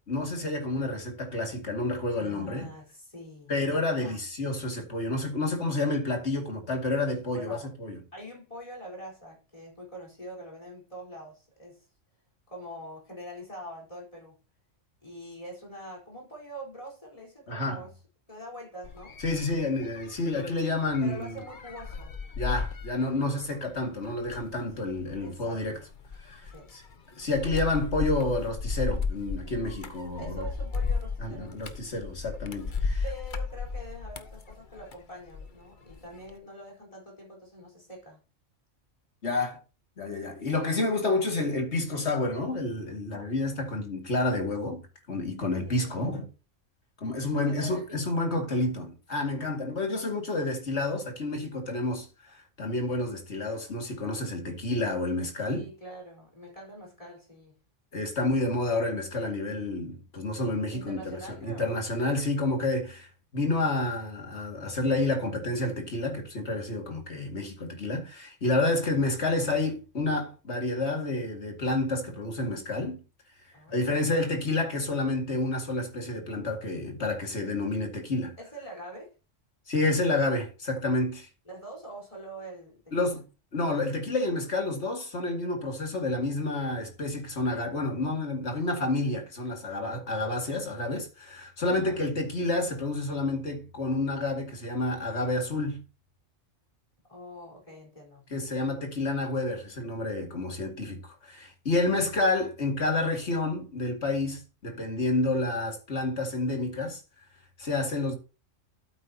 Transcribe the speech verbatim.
No sé si haya como una receta clásica, no recuerdo el nombre, Ah, sí, pero era ajá. delicioso ese pollo. No sé, no sé cómo se llama el platillo como tal, pero era de pollo, base de Bueno, pollo. hay un pollo a la brasa que es muy conocido, que lo venden en todos lados. Es como generalizado en todo el Perú. Y es una, como un pollo broster, le dicen, como Ajá. que da vueltas, ¿no? Sí, sí, sí, en- eh, sí, aquí le Pero lo hace llaman, muy jugoso. ya, ya no, no se seca tanto, no lo dejan tanto el, el fuego directo. Exacto. Sí. Sí, aquí le llaman pollo rosticero, en- aquí en Eso México. es un pollo Ah, rosticero. rosticero, exactamente. Pero creo que deben haber otras cosas que lo acompañan, ¿no? Y también no lo dejan tanto tiempo, entonces no se seca. Ya, ya, ya, ya. Y lo que sí me gusta mucho es el, el pisco sour, ¿no? El- el- la bebida está con clara de huevo con- y con el pisco. Como, es un buen, ¿Qué es tal a un, es ti? un buen coctelito. Ah, me encantan. Bueno, yo soy mucho de destilados. Aquí en México tenemos también buenos destilados. No sé si conoces el tequila o el mezcal. Sí, claro. Me encanta el mezcal, sí. Está muy de moda ahora el mezcal a nivel, pues no solo en México, Internacional, internacional, creo. internacional, sí, como que vino a, a hacerle ahí la competencia al tequila, que pues, siempre había sido como que México el tequila. Y la verdad es que en mezcales hay una variedad de, de plantas que producen mezcal, a Ah, diferencia del tequila, que es solamente una sola especie de planta que, para que se denomine tequila. ¿es el agave? Sí, es el agave, exactamente. ¿Las dos o solo el Los, tequila? no, el tequila y el mezcal, los dos son el mismo proceso de la misma especie que son agaves, bueno, no, la misma familia que son las agava- agaváceas, agaves, solamente que Ajá. el tequila se produce solamente con un agave que se llama agave azul, Oh, ok, entiendo. que se llama Tequilana Weber, es el nombre como científico. Y el mezcal en cada región del país, dependiendo las plantas endémicas, se hacen los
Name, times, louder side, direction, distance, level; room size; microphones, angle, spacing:
voice 1, 0.1-2.7 3.5-8.0 17.5-17.8 19.2-21.4 22.4-25.8 26.2-26.8 27.2-30.5 31.2-33.0 39.2-39.6 40.0-46.3 47.0-55.7 57.9-73.0 73.7-78.4 79.7-81.3 82.9-83.2 83.5-95.8 98.3-107.0 107.6-108.1, left 2 dB, 60° left, 2.6 m, -29 dB
voice 2, 2.2-3.5 3.9-4.2 7.3-7.7 8.1-11.9 12.5-14.4 15.0-17.9 18.3-19.2 21.0-22.1 24.6-24.7 25.2-25.9 26.5-26.8 30.2-31.5 33.0-38.2 45.6-46.0 47.3-48.3 55.5-57.5 60.7-62.2 73.5-73.9 78.4-79.1 81.4-83.2 91.7-92.0 97.1-98.2, right 1 dB, 25° left, 4.6 m, -44 dB
sound 1, 18.8-35.6 35.9-36.3, left 4 dB, 45° left, 1.1 m, -35 dB
12.5 x 8.8 x 2.9 m
omnidirectional pair, 1.3 m